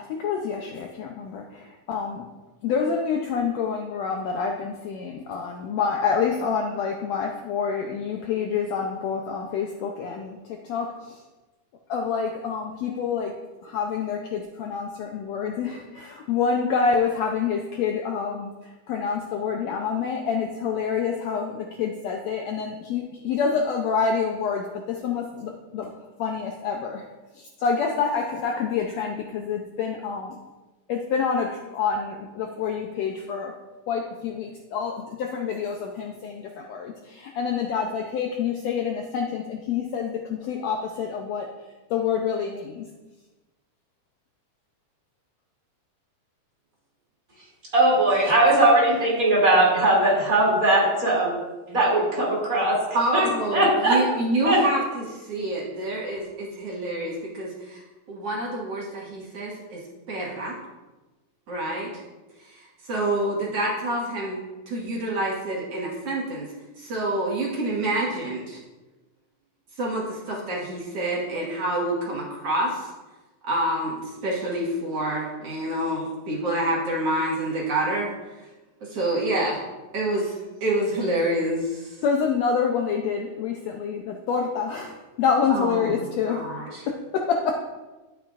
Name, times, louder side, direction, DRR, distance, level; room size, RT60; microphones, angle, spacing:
voice 1, 0.0-2.3 2.6-11.2 11.9-13.3 13.6-18.5 18.9-25.9 26.2-27.0 27.3-30.4 30.9-33.5 33.9-41.5 41.9-42.9 82.0-86.4 86.9-87.5, left 6 dB, 75° left, 2 dB, 1.6 m, -27 dB
voice 2, 47.7-51.4 51.7-52.8 53.1-53.9 54.4-54.6, right 1 dB, 30° right, -5 dB, 2.8 m, -20 dB
voice 3, 52.9-57.8 58.1-59.8 60.1-60.6 61.5-61.9 62.4-64.4 64.7-66.5 66.8-68.6 69.8-72.9 73.4-78.1 78.8-79.6 79.9-80.3 80.6-82.0 85.5-86.9, right 1 dB, 55° right, -4 dB, 2.3 m, -27 dB
11.5 x 8.6 x 2.5 m, 1.1 s
omnidirectional pair, 3.7 m